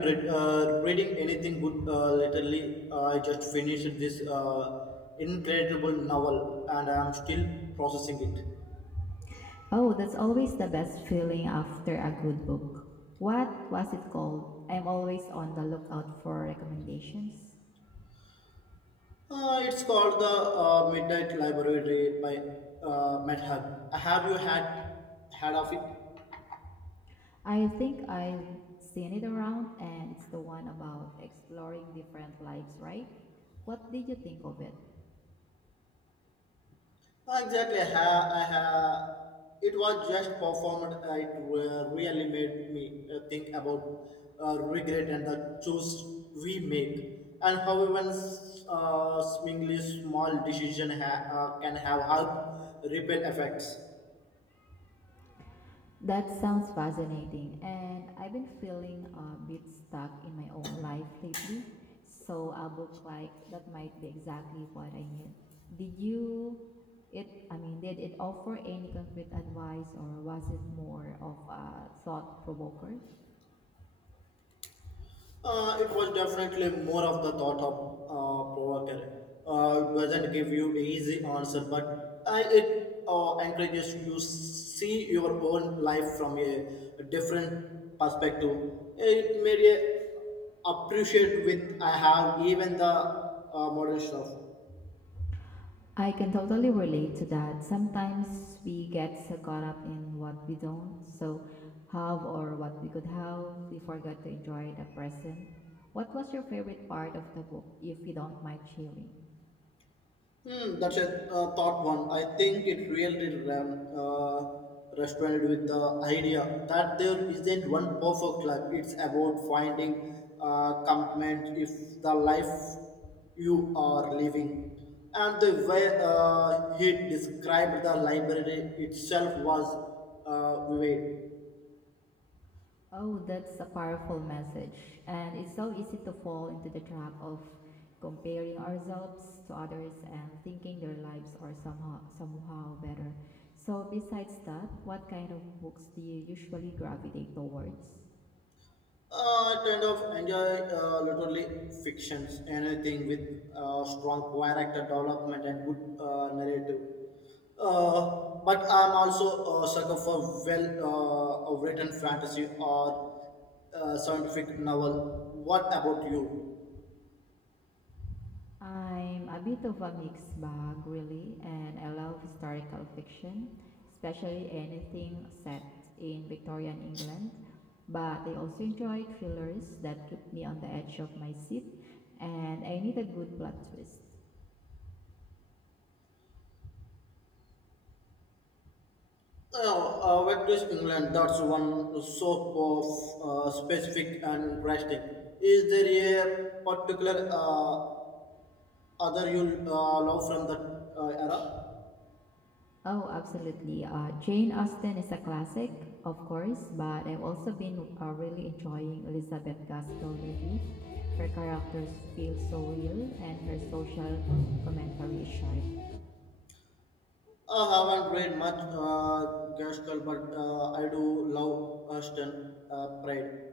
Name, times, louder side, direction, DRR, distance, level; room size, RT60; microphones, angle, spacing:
voice 1, 0.0-4.8 5.2-8.4 9.4-9.5 19.3-22.5 22.8-24.8 25.3-25.9 26.3-26.6 37.3-39.1 39.6-43.9 44.4-46.0 46.3-47.0 47.4-52.5 52.8-53.8 60.6-60.8 61.3-61.6 70.4-70.6 75.4-79.1 79.4-82.0 82.2-86.7 87.0-87.6 88.0-88.7 89.0-90.0 90.6-93.2 93.5-94.4 110.4-114.5 114.9-120.0 120.4-121.8 122.0-122.6 123.4-124.6 125.1-129.8 130.2-131.1 149.1-151.6 151.8-156.9 157.6-163.1 163.7-166.3 176.9-177.1 189.5-195.1 195.4-197.9 199.0-201.6 214.3-214.7 217.5-223.3, left 2 dB, 35° left, 7 dB, 2.7 m, -29 dB
voice 2, 8.9-12.8 13.2-17.3 27.2-28.6 29.0-33.0 33.7-34.7 55.3-59.6 59.9-61.6 62.3-65.3 65.7-66.6 67.1-73.0 95.3-95.7 96.0-105.5 105.9-109.2 132.9-137.5 138.0-139.1 139.5-147.8 168.6-170.1 170.3-173.5 174.0-175.6 176.0-177.3 177.9-179.9 180.3-183.8 202.8-205.7 206.0-210.6 211.2-214.2 214.7-215.6, left 1 dB, 15° left, 3 dB, 1.4 m, -37 dB
sound 1, 209.9-216.0, left 4 dB, 60° left, 1.7 m, -38 dB
23.5 x 22.0 x 8.5 m, 1.4 s
wide cardioid pair, 170°, 17 cm